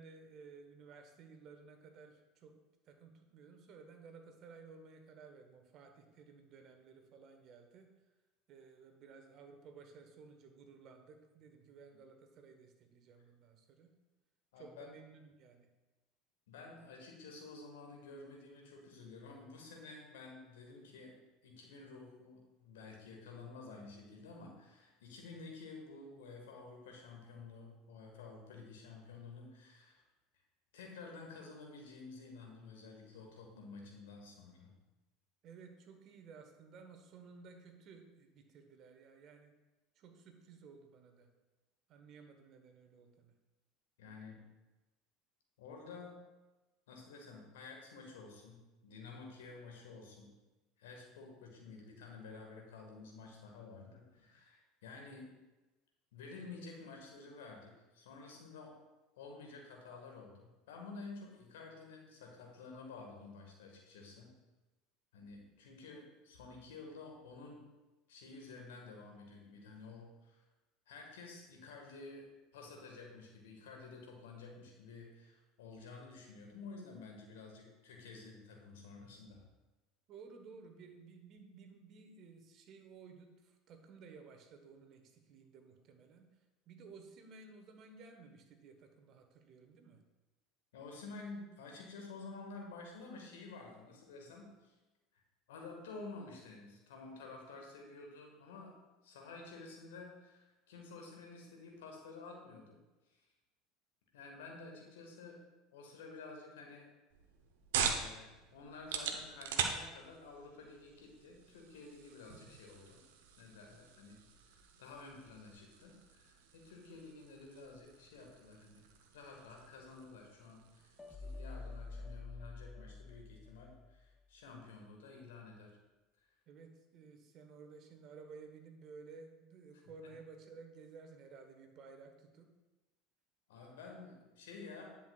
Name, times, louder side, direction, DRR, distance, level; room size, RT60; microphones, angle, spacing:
voice 1, 0.0-2.6 2.8-7.9 8.5-13.9 14.6-15.7 35.4-39.5 39.9-41.3 41.9-43.3 80.1-90.0 126.5-132.5, right 5 dB, 50° right, 5 dB, 1.2 m, -56 dB
voice 2, 14.5-14.9 16.5-21.2 21.4-30.0 30.7-34.7 44.0-44.4 45.6-46.2 46.9-50.3 50.8-55.3 56.1-58.8 59.2-64.3 65.1-67.7 68.1-70.4 70.9-79.4 90.7-94.7 95.1-95.2 95.5-98.7 99.0-102.8 103.1-103.3 104.1-105.4 105.7-106.9 107.9-113.0 113.4-118.9 119.1-125.8 126.2-126.3 130.0-130.1 133.5-135.0, left 3 dB, 75° left, 2 dB, 1.6 m, -51 dB
sound 1, 107.1-122.2, right 7 dB, 70° right, 0.7 m, -44 dB
sound 2, 121.0-124.2, left 3 dB, 15° left, 0.6 m, -48 dB
10.5 x 5.7 x 2.4 m, 1.1 s
hypercardioid pair, 75°, 0 cm